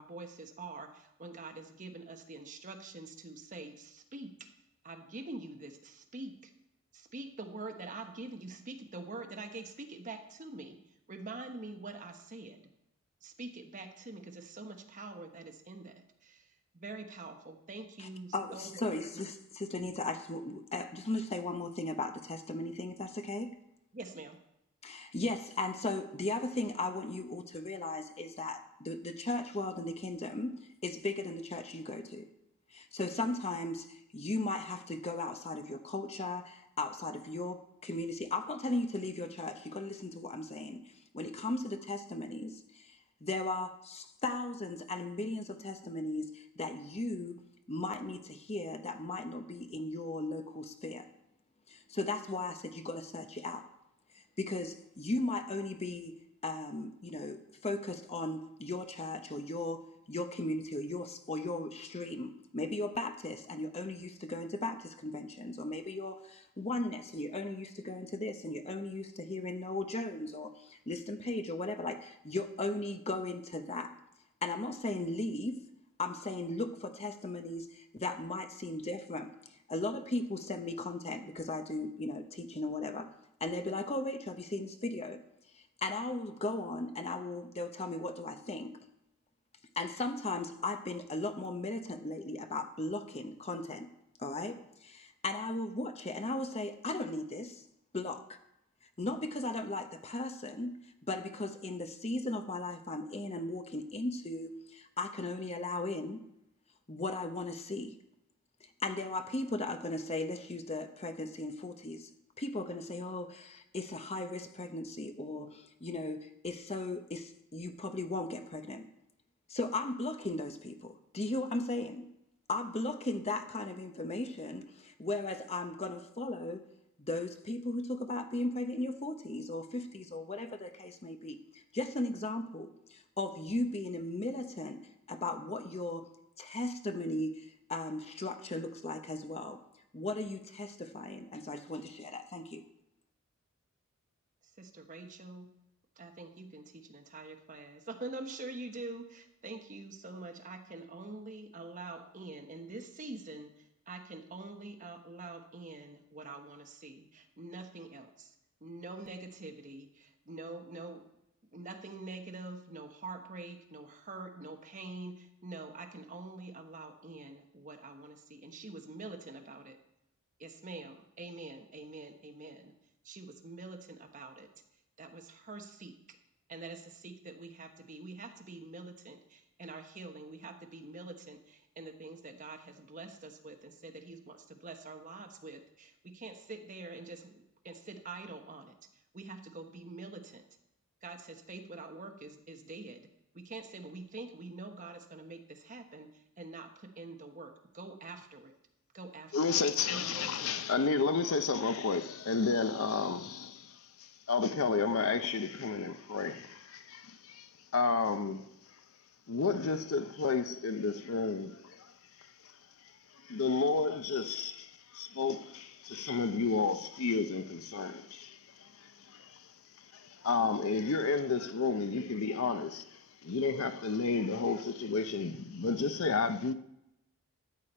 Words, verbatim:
voices are when God has given us the instructions to say, speak. I've given you this. Speak. Speak the word that I've given you. Speak the word that I gave. Speak it back to me. Remind me what I said. Speak it back to me, because there's so much power that is in that. Very powerful. Thank you. Oh, so sorry, just, Sister Anita, I just, uh, just want to say one more thing about the testimony thing, if that's okay? Yes, ma'am. Yes, and so the other thing I want you all to realize is that the, the church world and the kingdom is bigger than the church you go to. So sometimes you might have to go outside of your culture, outside of your community. I'm not telling you to leave your church. You've got to listen to what I'm saying. When it comes to the testimonies, there are thousands and millions of testimonies that you might need to hear that might not be in your local sphere. So that's why I said you've got to search it out. Because you might only be, um, you know, focused on your church or your your community or your or your stream. Maybe you're Baptist and you're only used to going to Baptist conventions, or maybe you're Oneness and you're only used to going to this, and you're only used to hearing Noel Jones or Liston Page or whatever. Like, you're only going to that. And I'm not saying leave. I'm saying look for testimonies that might seem different. A lot of people send me content because I do, you know, teaching or whatever, and they'll be like, "Oh, Rachel, have you seen this video?" And I will go on and I will. They'll tell me, what do I think? And sometimes I've been a lot more militant lately about blocking content, all right? And I will watch it and I will say, I don't need this, block. Not because I don't like the person, but because in the season of my life I'm in and walking into, I can only allow in what I want to see. And there are people that are going to say, let's use the pregnancy in forties. People are going to say, oh, it's a high risk pregnancy, or, you know, it's so, it's you probably won't get pregnant. So I'm blocking those people. Do you hear what I'm saying? I'm blocking that kind of information, whereas I'm going to follow those people who talk about being pregnant in your forties or fifties or whatever the case may be. Just an example of you being a militant about what your testimony um, structure looks like as well. What are you testifying? And so I just wanted to share that. Thank you. Sister Rachel, I think you can teach an entire class, and I'm sure you do. Thank you so much. I can only allow in, in this season, I can only allow in what I want to see. Nothing else. No negativity, no, no, nothing negative, no heartbreak, no hurt, no pain. No, I can only allow in what I want to see. And she was militant about it. Yes, ma'am. Amen, amen, amen. She was militant about it. That was her seek, and that is the seek that we have to be. We have to be militant in our healing. We have to be militant in the things that God has blessed us with and said that he wants to bless our lives with. We can't sit there and just and sit idle on it. We have to go be militant. God says faith without work is, is dead. We can't say, well, we think we know God is going to make this happen and not put in the work. Go after it. Go after let me it. Say, Anita, let me say something real quick, and then um, Elder Kelly, I'm going to ask you to come in and pray. Um, what just took place in this room? The Lord just spoke to some of you all's fears and concerns. Um, and if you're in this room, and you can be honest, you don't have to name the whole situation, but just say, I do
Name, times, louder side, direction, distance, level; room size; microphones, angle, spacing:
voice 1, 0.0-4.5 4.8-6.5 6.9-10.8 11.1-12.7 13.2-18.9 23.9-24.4 144.6-145.6 146.0-158.4 158.6-161.1 161.5-169.8 170.4-172.7 173.0-174.5 175.0-176.0 176.5-190.4 191.0-193.1 193.3-198.5 198.9-199.6 199.9-200.9, right 3 dB, 35° right, 1.1 m, -46 dB
voice 2, 18.0-23.5 24.8-32.3 32.7-40.8 41.1-47.4 47.7-51.1 51.7-53.7 54.4-56.1 56.4-59.8 60.1-74.0 74.4-75.6 76.0-79.3 79.7-83.1 83.4-85.2 85.5-88.7 89.8-93.9 94.2-97.6 97.9-98.4 99.0-100.8 101.1-106.2 106.9-107.9 108.8-112.1 112.4-118.9 119.5-122.1 122.5-126.6 127.0-134.8 135.1-136.1 136.4-139.6 139.9-142.6, left 2 dB, 30° left, 0.8 m, -37 dB
voice 3, 199.3-207.5 207.7-208.5 209.3-211.9 213.2-219.4 219.9-226.5, left 4 dB, 75° left, 0.6 m, -31 dB
13.0 x 8.5 x 4.3 m
head